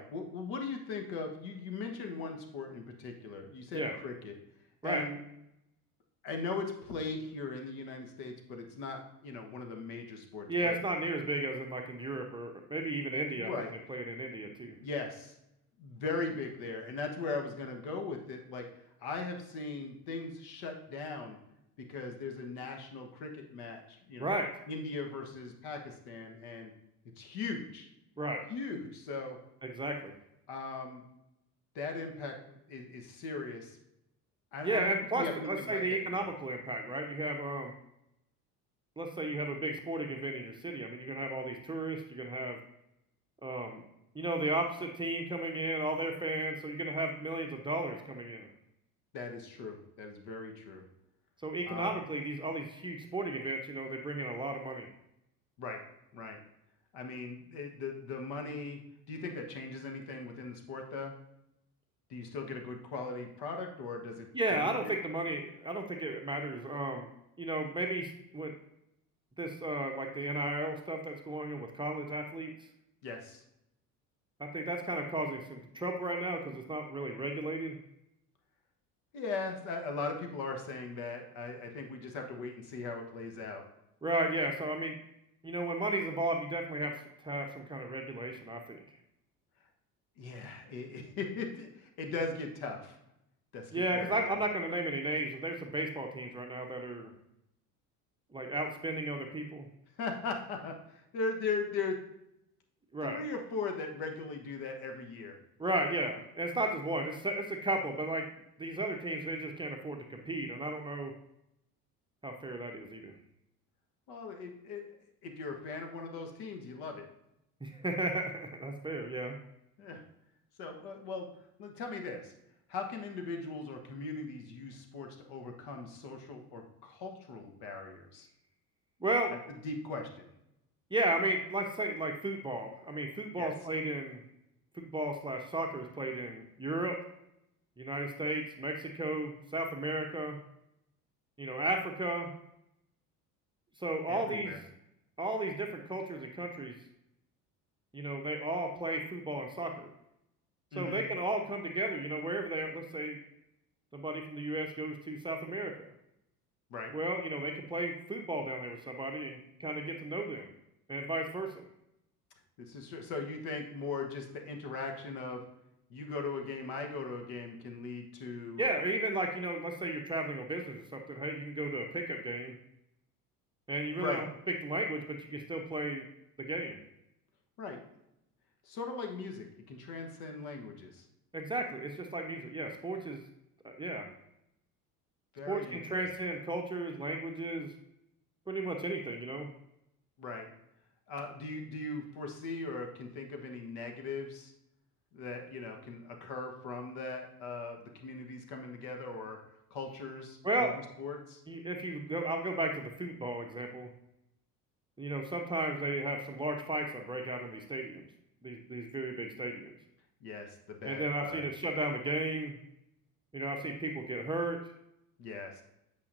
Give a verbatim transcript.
What, what do you think of, you, you mentioned one sport in particular. You said yeah. cricket. Right. And I know it's played here in the United States, but it's not, you know, one of the major sports. Yeah, it's not near as big as in like in Europe or maybe even India. Right. I think they play it in India too. Yes, very big there. And that's where I was going to go with it. Like, I have seen things shut down because there's a national cricket match, you know, right. India versus Pakistan, and it's huge. Right. Huge. So exactly. Um, that impact is, is serious. I, yeah, I, and plus, let's say the economical impact, right? You have, um, let's say you have a big sporting event in your city. I mean, you're going to have all these tourists. You're going to have, um, you know, the opposite team coming in, all their fans. So you're going to have millions of dollars coming in. That is true. That is very true. So economically, um, these all these huge sporting events, you know, they bring in a lot of money. Right, right. I mean, it, the the money. Do you think that changes anything within the sport, though? Do you still get a good quality product, or does it? Yeah, I don't think the money. I don't think it matters. Um, you know, maybe with this, uh, like the N I L stuff that's going on with college athletes. Yes. I think that's kind of causing some trouble right now because it's not really regulated. Yeah, not, a lot of people are saying that. I, I think we just have to wait and see how it plays out. Right. Yeah. So I mean, you know, when money's involved, you definitely have to have some kind of regulation, I think. Yeah, it it, it does get tough. That's yeah, because I'm not going to name any names, but there's some baseball teams right now that are like outspending other people. there, there, there. Right. Three or four that regularly do that every year. Right. Yeah, and it's not just one; it's it's a couple. But like these other teams, they just can't afford to compete, and I don't know how fair that is either. Well, it, it, if you're a fan of one of those teams, you love it. That's fair. Yeah. Yeah. So, uh, well, tell me this. How can individuals or communities use sports to overcome social or cultural barriers? Well, that's a deep question. Yeah, I mean, let's say like football. I mean, football's yes. played in, football slash soccer is played in Europe, United States, Mexico, South America, you know, Africa. So all these, all these different cultures and countries, you know, they all play football and soccer. So mm-hmm. they can all come together, you know, wherever they are. Let's say somebody from the U S goes to South America. Right. Well, you know, they can play football down there with somebody and kind of get to know them, and vice versa. This is true. So you think more just the interaction of you go to a game, I go to a game can lead to... Yeah, even like, you know, let's say you're traveling on business or something. Hey, you can go to a pickup game, and you really right. don't speak the language, but you can still play the game. Right. Sort of like music. It can transcend languages. Exactly. It's just like music. Yeah, sports is, uh, yeah. Very sports can transcend cultures, languages, pretty much anything, you know? Right. Uh, do you do you foresee or can think of any negatives that, you know, can occur from that, uh, the communities coming together or cultures well, sports? If you go, I'll go back to the football example. You know, sometimes they have some large fights that break out in these stadiums, these these very big stadiums. Yes, the bad. And then I've seen it shut down the game. You know, I've seen people get hurt. Yes.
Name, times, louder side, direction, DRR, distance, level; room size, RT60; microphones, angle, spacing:
voice 1, 0.0-4.4 4.8-5.2 6.2-10.8 13.4-13.7 14.8-15.3 15.8-18.7 19.0-21.4 21.9-24.3 24.7-26.7 27.2-27.9 28.5-29.4 30.5-31.0 31.7-33.8 34.5-36.2 49.1-50.8 51.6-51.9 55.6-55.8 56.1-56.4 56.9-61.1 62.1-64.9 73.0-73.4 79.1-83.6 90.2-93.0 93.5-94.4 100.0-102.0 103.0-105.4 114.1-114.9 115.2-117.0 119.8-120.0 120.6-121.3 121.6-122.3 122.7-128.3 129.5-130.3 133.4-133.5 144.1-144.6 150.7-151.0 156.7-156.9 162.6-165.4 165.9-168.6 173.9-174.2 177.6-177.8 178.7-181.0 185.3-186.0 190.2-190.5 191.1-194.5 195.1-199.4 199.7-200.7 201.0-201.4 210.2-211.5 215.2-215.6, left 4 dB, 55° left, 4 dB, 1.3 m, -39 dB
voice 2, 10.5-13.5 13.9-14.8 24.2-24.5 28.2-28.4 29.6-30.1 34.6-37.7 39.0-42.6 43.4-43.8 44.1-48.5 51.4-54.9 64.3-67.1 67.4-68.5 69.4-72.5 74.5-77.8 84.0-85.0 85.4-86.9 87.2-88.8 93.7-97.1 98.3-99.7 102.9-103.2 105.6-108.2 108.6-111.1 112.2-113.1 117.6-119.4 129.0-129.3 130.9-134.2 134.7-137.0 137.8-140.4 141.4-142.3 143.8-144.5 145.2-146.7 147.9-149.9 150.8-153.2 153.9-155.7 156.9-160.5 160.9-161.6 168.6-172.5 173.7-174.2 174.6-176.1 176.4-176.8 181.3-183.2 183.6-184.1 185.5-187.7 188.5-189.5 200.4-200.7 201.5-203.9 205.0-208.1 208.4-209.7 210.8-212.6 213.3-214.6, right 1 dB, 10° right, 2 dB, 0.8 m, -34 dB
8.4 x 5.1 x 2.6 m, 0.81 s
hypercardioid pair, 65°, 47 cm